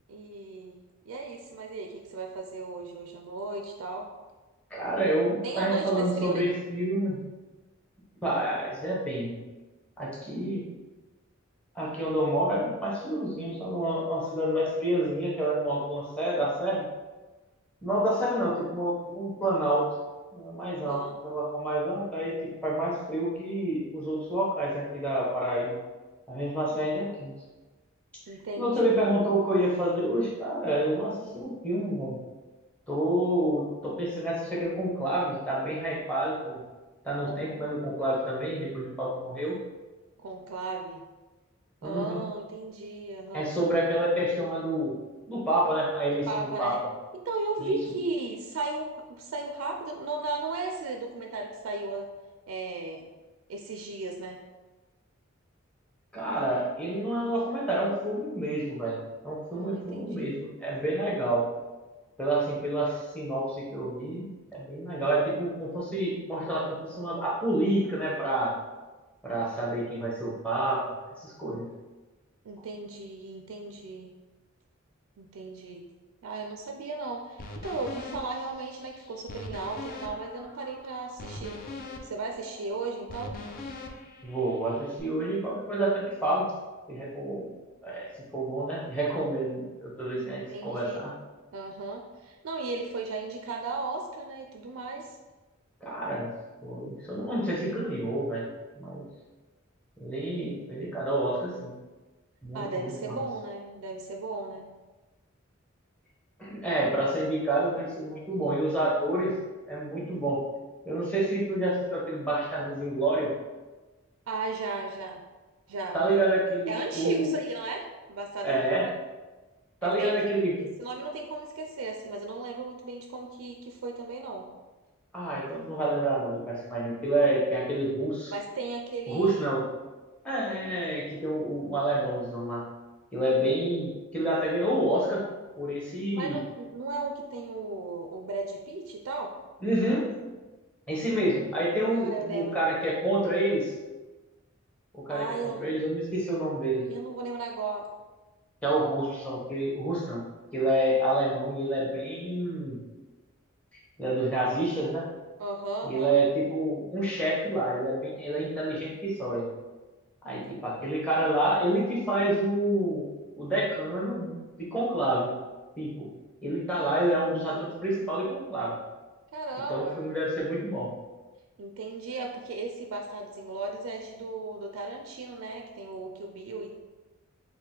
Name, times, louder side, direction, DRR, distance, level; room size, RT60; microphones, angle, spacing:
voice 1, 0.1-4.1 5.4-6.5 20.8-21.2 28.3-29.0 37.3-37.4 40.2-41.0 41.8-43.6 46.3-46.8 47.2-52.1 52.5-53.1 53.5-54.4 59.5-60.4 72.4-74.1 75.2-75.9 76.2-81.6 82.0-83.4 90.2-91.0 91.5-95.2 102.5-104.7 114.3-115.2 115.7-116.0 116.7-118.9 119.8-120.1 120.6-124.5 128.3-129.5 136.1-139.4 141.9-142.6 145.1-145.6 146.9-147.9 155.4-156.2 160.2-160.5 167.0-167.2 169.3-170.0 171.6-176.7, right 3 dB, 80° right, 2 dB, 0.4 m, -36 dB
voice 2, 4.7-7.2 8.2-9.4 10.0-10.7 11.7-16.9 17.8-19.9 20.3-25.8 26.3-27.3 28.6-32.2 32.9-36.6 37.0-39.6 41.8-42.2 43.3-45.0 45.3-46.8 47.6-47.8 56.1-61.5 62.2-68.6 69.2-71.7 84.2-86.5 86.9-87.5 87.8-88.1 88.3-91.1 95.8-96.3 96.6-98.5 98.7-99.1 100.0-101.7 102.4-103.2 106.4-109.4 109.7-110.5 110.8-113.3 115.9-117.3 118.4-118.9 119.8-120.7 125.1-128.3 129.1-129.7 130.2-132.7 133.1-135.3 135.6-136.4 139.6-140.1 140.9-143.7 144.9-146.9 148.6-150.2 150.5-152.8 154.0-155.1 155.8-159.5 160.2-165.4 165.8-166.1 166.4-168.8 169.7-170.9, right 1 dB, 5° left, -6 dB, 0.9 m, -28 dB
sound 1, 77.4-85.0, left 2 dB, 45° left, 0.4 m, -42 dB
4.2 x 2.2 x 3.7 m, 1.2 s
head